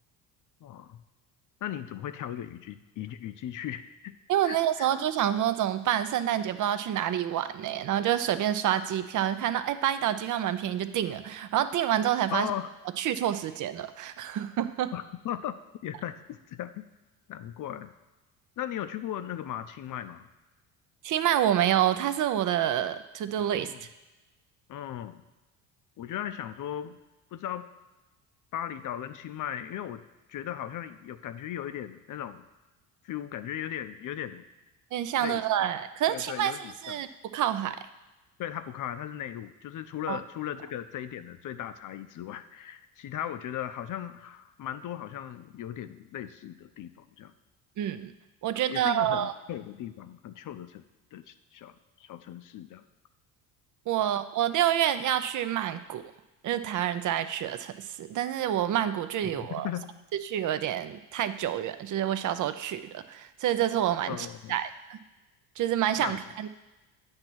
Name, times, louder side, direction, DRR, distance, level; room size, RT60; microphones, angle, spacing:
voice 1, 0.6-1.0 1.6-4.1 4.4-4.9 12.3-12.7 14.9-16.9 17.3-17.9 18.6-20.3 23.5-23.8 24.7-25.2 26.0-27.0 27.3-27.7 28.5-30.0 30.3-32.4 33.0-34.5 35.2-35.4 36.1-37.1 38.4-47.3 48.7-50.8 51.1-52.8 59.3-59.9 64.1-64.6 66.0-66.2, left 11 dB, 50° left, 11 dB, 0.5 m, -37 dB
voice 2, 4.3-12.5 13.0-14.9 21.0-23.9 34.9-36.5 36.8-37.1 37.3-37.8 40.1-40.2 47.8-48.1 48.4-49.3 53.9-56.0 56.4-57.7 58.0-59.7 60.2-65.0 65.6-66.5, right 11 dB, 45° right, 12 dB, 0.6 m, -28 dB
8.6 x 2.9 x 6.2 m, 1.1 s
supercardioid pair, 75°, 42 cm